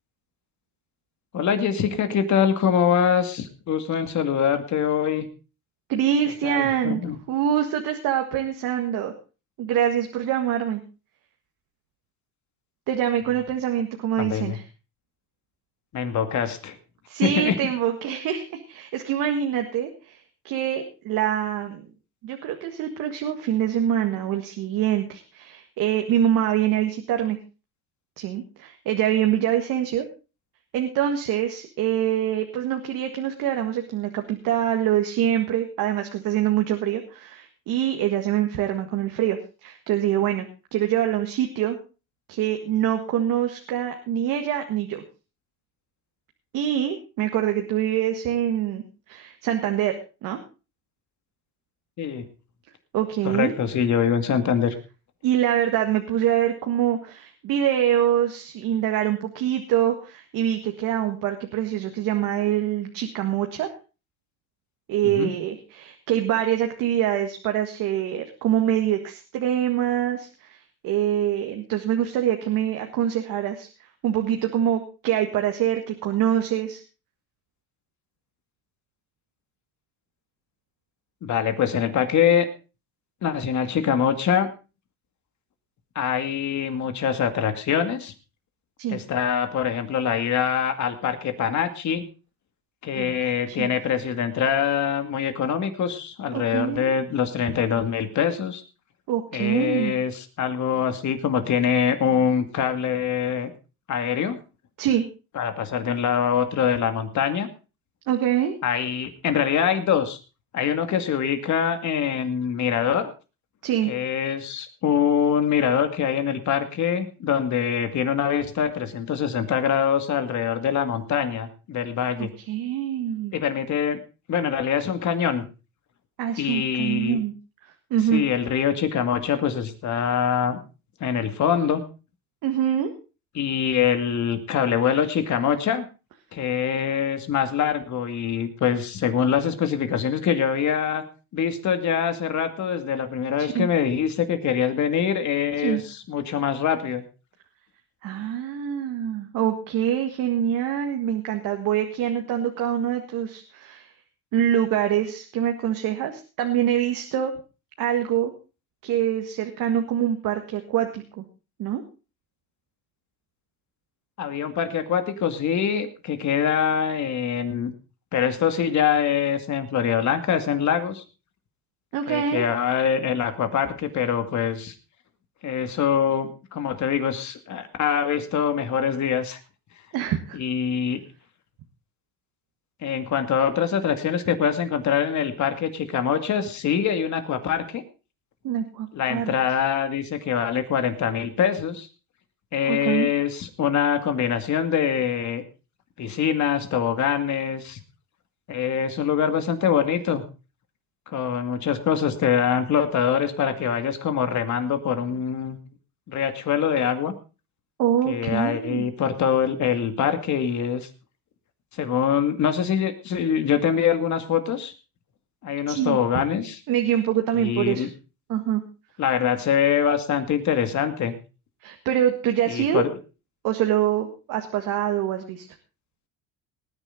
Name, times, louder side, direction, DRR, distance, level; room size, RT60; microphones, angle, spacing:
voice 1, 1.3-5.3 6.4-7.2 14.2-14.6 15.9-16.8 17.2-17.6 52.0-52.2 53.2-54.8 65.0-65.3 81.2-82.5 83.2-84.5 86.0-88.1 88.9-92.0 92.8-98.6 99.3-103.5 103.9-104.4 105.3-107.5 108.6-110.2 110.5-113.1 113.9-122.3 123.3-124.0 124.3-125.4 126.4-127.2 128.1-130.6 131.0-131.8 133.3-135.9 136.3-141.0 141.3-147.0 164.2-167.7 168.1-171.0 172.1-174.7 175.4-179.4 180.3-181.0 182.8-187.8 188.9-191.9 192.5-195.4 196.0-197.8 198.5-200.2 201.1-205.6 206.1-207.1 208.1-210.9 211.7-214.7 215.4-216.6 217.4-217.9 219.0-221.2 222.5-223.0, left 8 dB, 55° left, 8 dB, 2.3 m, -24 dB
voice 2, 5.9-7.0 7.3-9.1 9.6-10.8 12.9-14.6 17.1-20.2 20.4-21.9 22.2-27.4 28.2-30.1 30.7-40.5 40.7-41.8 42.3-45.0 46.5-48.8 49.1-50.4 52.9-53.5 55.2-63.7 64.9-70.6 70.8-73.7 74.0-76.8 88.8-89.0 93.0-93.7 96.3-96.9 99.1-99.9 104.8-105.0 108.1-108.5 113.6-113.9 122.2-123.3 126.2-127.3 127.9-128.2 132.4-132.9 143.4-143.7 145.6-145.8 148.0-153.9 154.3-157.3 157.8-158.3 158.8-161.2 161.6-161.8 171.9-172.4 179.9-180.4 188.4-189.3 192.7-193.1 207.8-208.9 215.7-216.0 216.7-217.9 218.3-218.6 221.6-222.8 223.4-225.5, right 10 dB, 70° right, 4 dB, 1.8 m, -24 dB
19.5 x 9.9 x 3.9 m, 0.32 s
cardioid pair, 95°, 34 cm